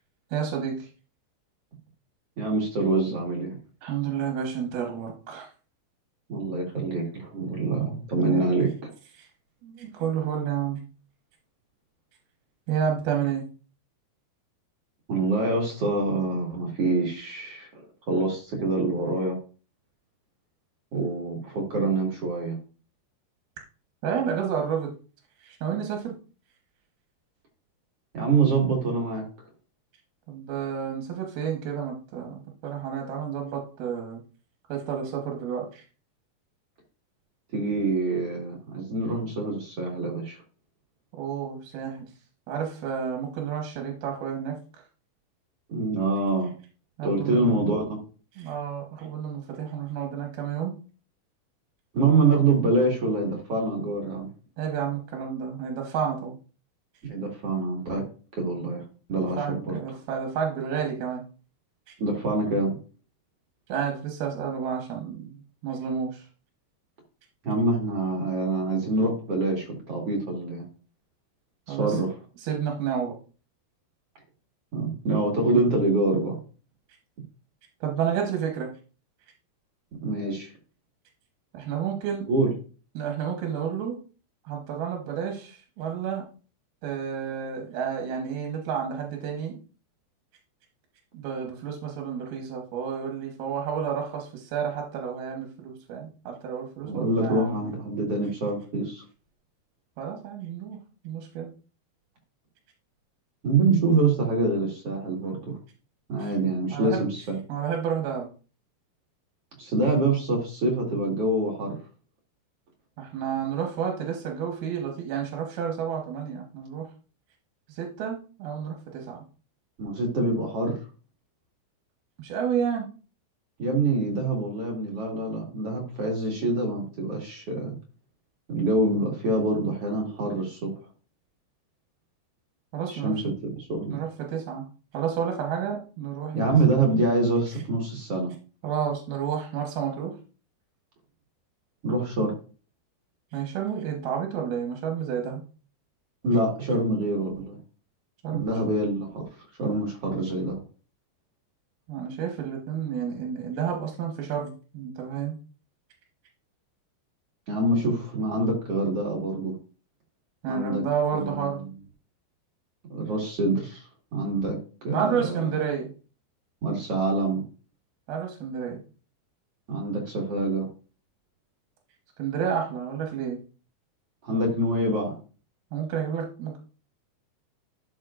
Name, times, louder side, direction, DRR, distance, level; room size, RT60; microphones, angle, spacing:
voice 1, 0.3-0.9 3.8-5.5 8.1-8.5 9.2-9.3 9.6-10.8 12.7-13.4 24.0-24.9 25.4-26.1 30.3-34.2 34.7-35.8 41.1-42.0 42.5-44.6 47.0-47.6 48.4-50.7 54.6-56.4 59.4-61.2 63.7-66.2 71.7-72.0 72.4-73.1 77.8-78.7 81.5-82.3 83.0-84.0 84.4-86.3 86.8-89.6 91.1-97.7 100.0-100.8 101.0-101.5 106.7-107.1 107.5-108.3 113.0-116.9 117.7-119.2 122.2-122.9 132.7-133.1 133.9-134.6 134.9-136.9 138.6-140.1 143.3-145.4 148.2-148.7 151.9-155.4 160.4-161.7 164.9-165.9 168.1-168.8 172.2-173.4 175.7-176.6, right 8 dB, 70° right, 1 dB, 2.9 m, -30 dB
voice 2, 2.4-3.6 6.3-8.7 15.1-19.4 20.9-22.6 28.1-29.3 37.5-40.4 45.7-46.5 47.0-48.0 51.9-54.3 57.0-58.1 58.3-58.8 59.1-59.7 62.0-62.7 67.4-70.7 71.7-72.1 74.7-76.4 80.0-80.5 82.3-82.5 96.8-99.0 103.4-105.6 106.1-107.4 109.6-111.8 119.8-120.8 123.6-127.8 128.5-130.7 132.9-133.2 133.6-134.0 136.3-138.3 141.8-142.3 146.2-147.6 148.3-149.3 149.6-150.6 157.5-159.5 160.5-160.8 161.1-161.5 162.9-163.8 164.1-164.6 164.8-165.5 166.6-167.4 169.7-170.7 174.2-175.1, right 2 dB, 50° right, -1 dB, 2.0 m, -25 dB
12.0 x 6.2 x 2.5 m, 0.37 s
omnidirectional pair, 4.9 m